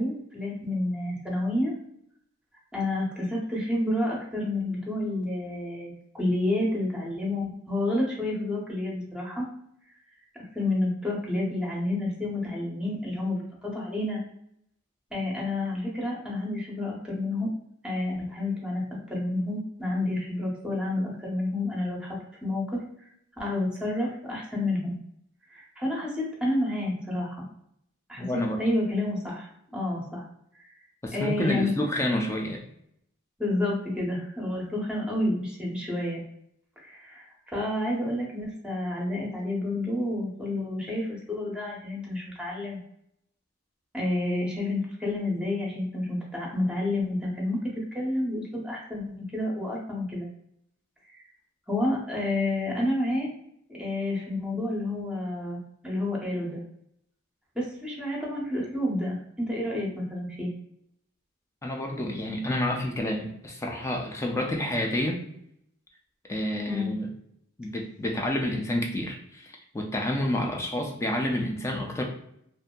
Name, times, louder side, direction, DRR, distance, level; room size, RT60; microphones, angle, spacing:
voice 1, 0.0-1.7 2.7-9.5 10.5-14.2 15.1-17.5 17.8-18.8 19.1-22.2 22.4-22.8 23.3-24.9 25.5-27.4 28.1-30.2 30.5-30.7 31.1-31.7 33.4-36.2 36.8-42.8 43.9-50.3 51.1-51.2 51.7-53.3 53.8-55.6 55.8-56.6 57.5-60.5 66.7-66.9, left 1 dB, 5° right, -3 dB, 0.7 m, -29 dB
voice 2, 28.2-28.6 31.0-32.6 61.6-65.2 66.3-67.1 67.6-72.1, left 1 dB, 15° left, 1 dB, 0.3 m, -29 dB
2.6 x 2.4 x 2.2 m, 0.74 s
head